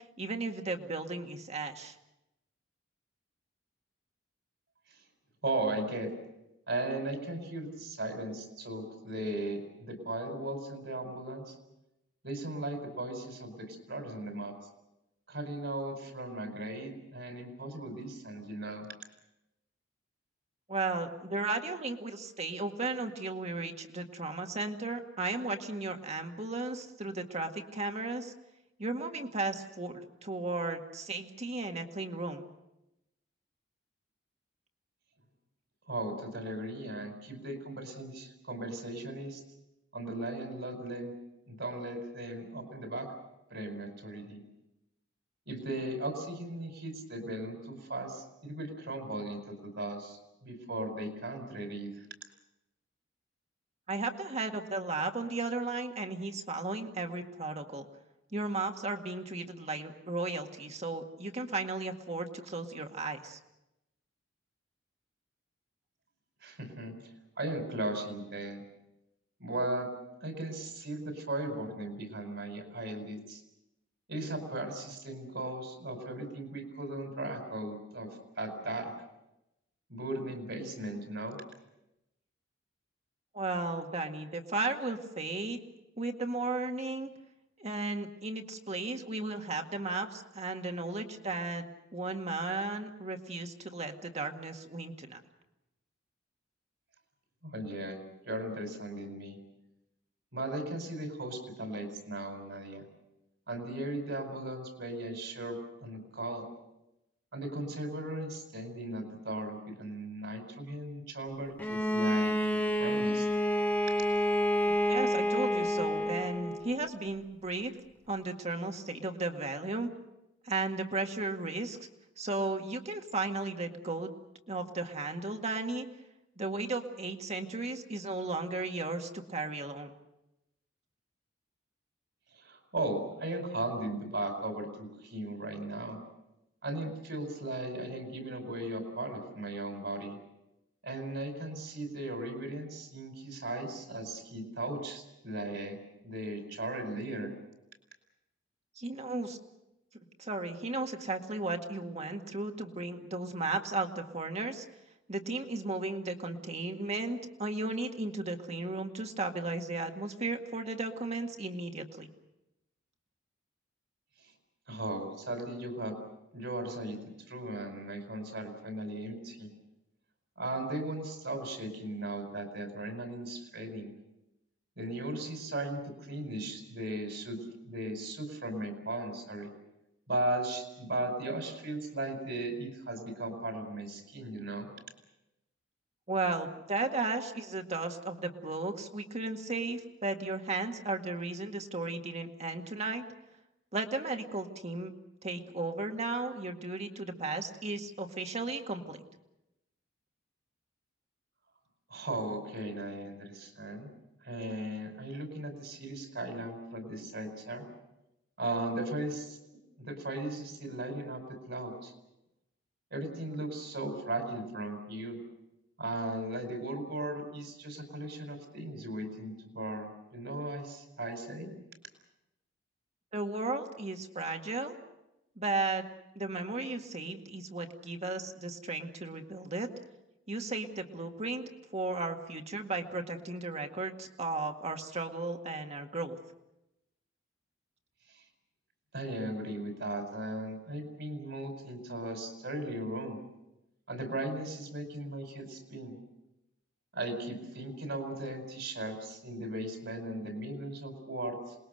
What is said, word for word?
even if the building is ash. Oh, I get. And I can hear the sirens too, the the firewalls and the ambulance. They sound like the voices of the explorers on the maps, calling out from a great and impossible distance, you know. Well, the radio link will stay open until we reach the trauma center. I am watching your ambulance through the traffic cameras. You're moving fast for, toward safety and a clean room. Oh, totally agree. And keep the conversation conversationist on the line and not let, don't let them open the bag prematurely. If the oxygen hits the balloon too fast, it will crumble into the dust before they can treat it. I have the head of the lab on the other line, and he's following every protocol. Your maps are being treated like royalty, so you can finally afford to close your eyes. I am closing then, but I can see the fire burning behind my eyelids. It is a persistent ghost of everything we couldn't drag out of that dark, burning basement, you know? Well, Danny, the fire will fade with the morning, and in its place, we will have the maps and the knowledge that one man refused to let the darkness win tonight. Oh yeah, you're understanding me. But I can see the hospital lights now, Nadia. And the air in the ambulance bay is sharp and cold. And the conservator is standing at the door with a nitrogen chamber just like he promised. Yes, I told you so. And he has been briefed on the thermal state of the volume and the pressure risks. So you can finally let go of the handle, Danny. The weight of eight centuries is no longer yours to carry alone. Oh, I am handing the bag over to him right now. And it feels like I am giving away a part of my own body. And I can see the reverence in his eyes as he touches the, the charred layer. He knows, sorry, he knows exactly what you went through to bring those maps out the corners. The team is moving the containment uh, unit into the clean room to stabilize the atmosphere for the documents immediately. Oh, sadly you have you are saying the truth and my hands are finally empty. And they won't stop shaking now that the adrenaline is fading. The nurse is trying to clean the, sh- the suit the suit from my palm, sorry. But sh- but the ash feels like the, it has become part of my skin, you know. Well, that ash is the dust of the books we couldn't save, but your hands are the reason the story didn't end tonight. Let the medical team take over now. Your duty to the past is officially complete. Oh, okay, now I understand. And I'm looking at the city skyline from the side here. Uh, the fire is the fire is still lighting up the clouds. Everything looks so fragile from here. Uh, like the whole world is just a collection of things waiting to burn. You know, I, s- I say? The world is fragile, but the memory you saved is what gives us the strength to rebuild it. You saved the blueprint for our future by protecting the records of our struggle and our growth. I agree with that, and I've been moved into a sterile room, and the brightness is making my head spin. I keep thinking about the empty shelves in the basement and the millions of words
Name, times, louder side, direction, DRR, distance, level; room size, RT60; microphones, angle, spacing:
voice 1, 0.2-1.9 20.7-28.3 28.8-32.5 53.9-57.9 58.3-63.4 83.3-85.6 86.0-87.1 87.6-91.7 91.9-95.2 114.6-117.7 118.1-119.9 120.4-121.8 122.2-124.1 124.5-125.9 126.4-129.9 148.8-149.4 150.2-154.6 155.1-162.1 186.1-193.0 193.7-194.9 195.2-199.0 223.1-224.8 225.4-225.9 226.2-229.7 230.3-231.4 231.7-236.2, right 3 dB, 35° right, 4 dB, 1.9 m, -35 dB
voice 2, 5.4-6.1 6.7-11.5 12.2-14.5 15.3-18.9 35.9-39.4 39.9-41.1 41.5-43.1 43.5-44.4 45.5-51.9 66.4-66.9 67.4-68.6 69.4-69.9 70.2-73.4 74.1-78.1 78.4-78.9 79.9-81.4 97.4-99.4 100.3-102.9 103.5-106.5 107.3-113.3 132.3-136.0 136.6-140.2 140.8-145.8 146.0-147.3 164.7-165.9 166.3-169.5 170.4-173.9 174.8-179.5 180.1-184.7 201.9-203.9 204.2-207.6 208.4-209.4 209.8-211.2 211.5-211.9 212.9-215.2 215.8-221.5 238.1-238.2 238.9-243.2 243.9-246.0 246.9-251.5, right 1 dB, 65° right, 5 dB, 5.0 m, -37 dB
Bowed string instrument, 111.6-116.7, equal, 10° left, 1.3 m, -29 dB
27.5 x 21.0 x 6.6 m, 0.88 s
head